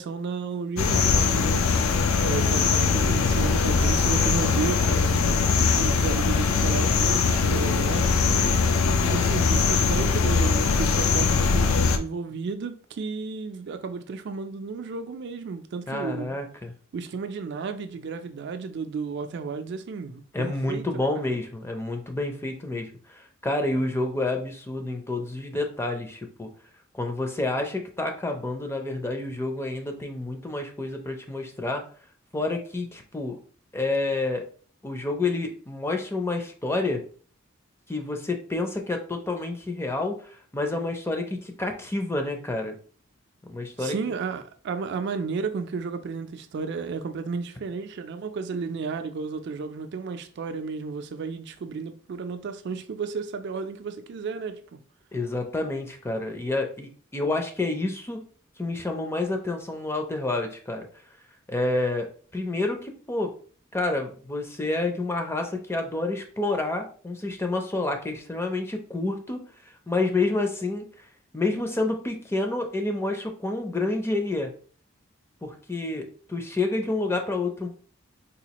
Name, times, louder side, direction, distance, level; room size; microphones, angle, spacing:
voice 1, 0.0-1.6 2.2-8.2 9.0-16.4 16.9-21.3 43.8-54.8, right 5 dB, 55° right, 0.4 m, -33 dB
Early morning Interior room tone + exterior natural ambience, 0.8-12.0, left 5 dB, 85° left, 0.4 m, -22 dB
voice 2, 15.9-16.7 20.3-26.5 26.9-31.8 32.3-33.4 33.7-34.4 34.8-37.0 37.9-42.7 43.5-44.0 55.1-58.3 58.6-60.9 61.5-63.3 63.7-69.4 69.9-71.1 71.3-74.5 75.4-77.7, left 2 dB, 10° left, 0.4 m, -29 dB
4.0 x 2.4 x 2.9 m
head